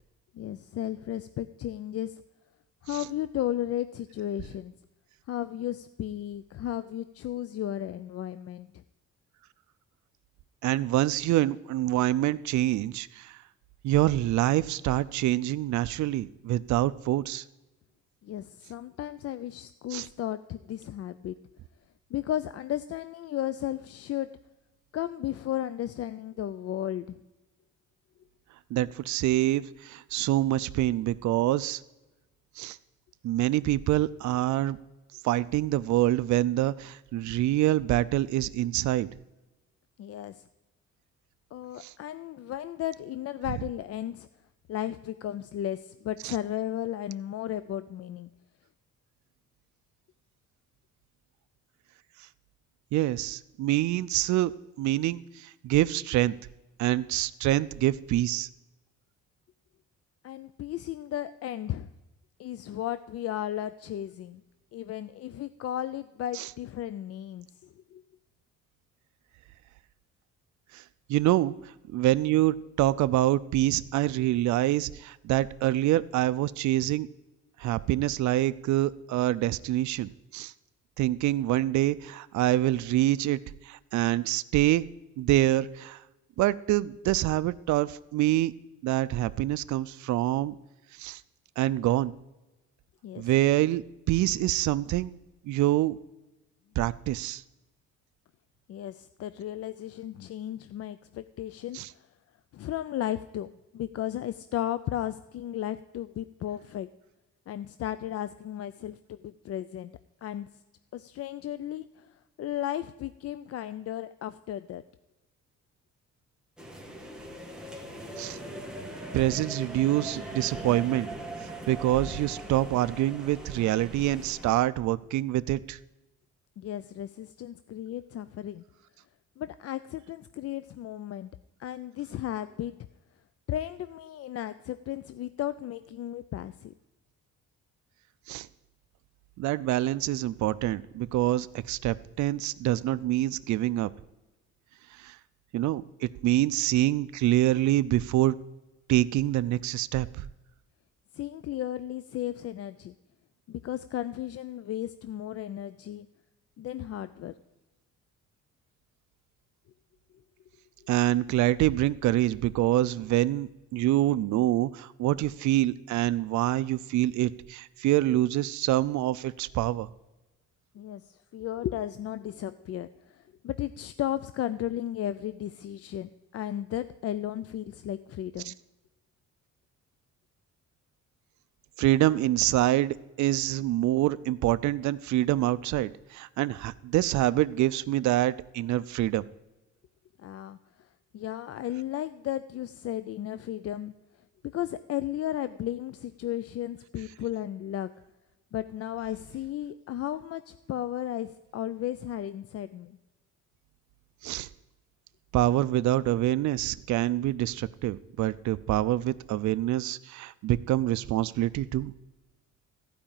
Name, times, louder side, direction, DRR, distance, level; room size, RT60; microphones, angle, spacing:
voice 1, 0.3-2.2 2.8-4.7 5.3-8.8 18.2-21.3 22.1-24.3 24.9-27.2 40.0-40.4 41.5-44.3 44.7-48.3 60.2-61.9 62.4-64.4 64.7-68.0 93.0-93.3 98.7-101.9 102.5-106.9 107.5-109.9 110.2-110.5 110.9-114.8 126.6-128.6 129.4-131.3 131.6-132.7 133.5-136.7 151.1-152.9 153.5-156.1 156.6-157.3 170.7-178.5 190.2-190.9 191.1-193.9 194.4-197.9 198.5-203.0, left 12 dB, 55° left, 13 dB, 0.4 m, -34 dB
voice 2, 10.6-13.4 13.8-17.4 19.9-20.1 28.7-31.8 32.6-32.8 33.2-34.8 35.2-39.1 41.8-41.9 46.2-46.3 52.9-54.5 54.8-56.4 56.8-58.5 66.3-66.5 70.7-70.8 71.1-77.1 77.6-80.5 81.0-84.9 85.2-86.0 86.4-88.5 88.8-90.6 91.0-91.2 91.6-92.1 93.2-95.2 95.4-96.0 96.8-97.4 101.7-101.9 118.2-118.4 119.1-121.1 121.4-125.8 138.3-138.5 139.4-143.9 144.9-145.2 145.5-148.4 148.9-150.2 160.9-169.9 178.4-178.5 181.8-189.2 204.2-204.5 205.3-211.9, right 15 dB, 75° right, 14 dB, 0.4 m, -26 dB
sound 1, 116.6-124.6, right 1 dB, 5° right, 1.5 m, -40 dB
15.0 x 5.0 x 8.8 m, 1.1 s
cardioid pair, 135°, 29 cm